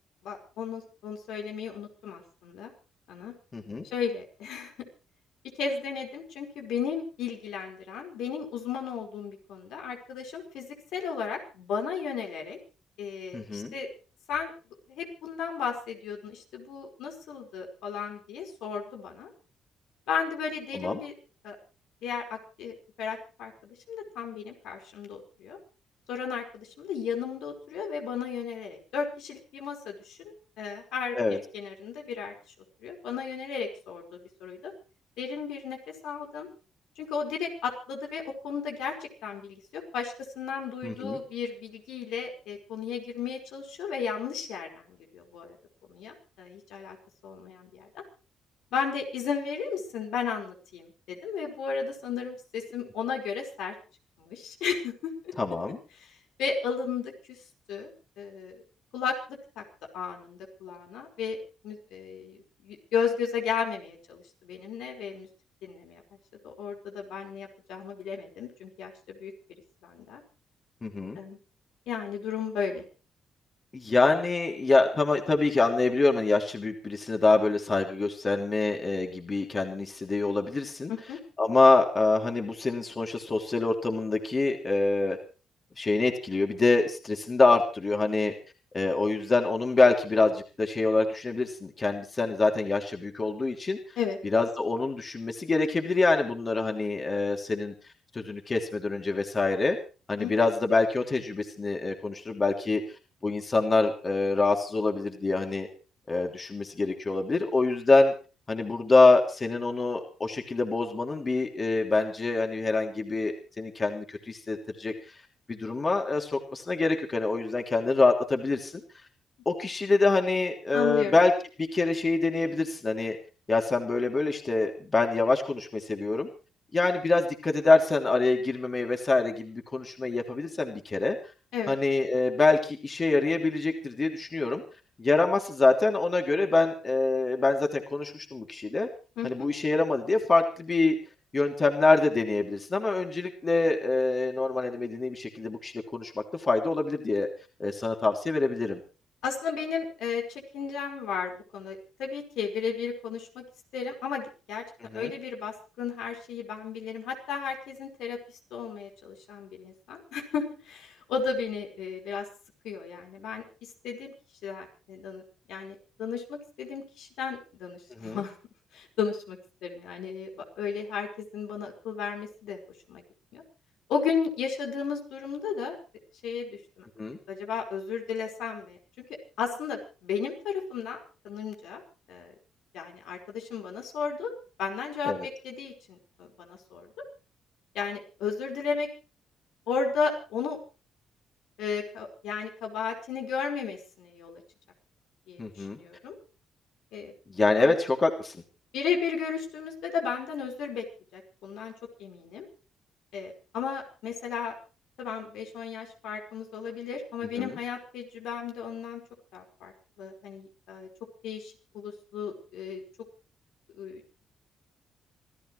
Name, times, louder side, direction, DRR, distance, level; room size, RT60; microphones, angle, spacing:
voice 1, 0.2-2.7 3.1-3.3 3.9-4.9 5.6-12.6 13.0-13.9 14.3-14.5 14.9-19.3 20.1-21.1 21.4-21.5 22.0-23.5 23.9-25.6 26.1-32.3 32.8-34.7 35.2-36.5 37.0-45.6 45.9-47.0 47.2-48.0 48.7-53.7 54.2-54.9 55.2-55.3 55.9-56.1 56.4-57.4 57.7-57.9 58.2-58.6 58.9-59.6 59.9-61.4 61.6-62.4 62.6-65.3 65.6-66.0 66.4-69.3 69.8-70.2 71.1-71.4 71.9-72.8 80.9-81.2 94.0-94.2 100.2-100.3 120.7-121.2 131.5-131.8 139.2-139.5 149.2-153.5 153.7-154.6 154.9-162.3 162.6-164.1 164.4-165.2 165.5-168.4 168.7-172.6 172.9-173.0 173.3-173.4 173.9-175.8 176.2-176.8 177.3-179.0 179.4-181.8 182.1-182.3 182.7-184.3 184.6-186.9 187.7-188.9 189.7-190.6 191.6-194.4 195.3-196.1 196.9-197.1 197.6-197.7 198.7-200.8 201.1-201.7 202.0-202.5 203.1-204.5 205.0-209.0 209.3-209.7 210.0-210.9 211.2-212.8 213.8-214.2, left 6 dB, 85° left, 2 dB, 5.1 m, -34 dB
voice 2, 3.5-3.8 13.3-13.7 20.7-21.0 31.1-31.4 40.8-41.2 55.4-55.8 70.8-71.2 73.7-80.9 81.4-85.2 85.8-88.3 88.7-93.8 94.3-97.7 98.1-99.8 100.1-102.8 103.2-105.7 106.1-108.1 108.5-114.9 115.5-118.7 119.4-121.3 121.7-123.2 123.5-126.3 126.7-131.2 131.7-134.6 135.0-138.9 139.2-141.0 141.3-147.3 147.6-148.8 154.9-155.1 167.9-168.2 177.0-177.2 185.0-185.2 195.4-195.8 197.3-198.4 207.4-207.5, left 3 dB, 30° left, 3 dB, 3.1 m, -25 dB
27.0 x 14.0 x 3.3 m, 0.35 s
cardioid pair, 90°, 0 cm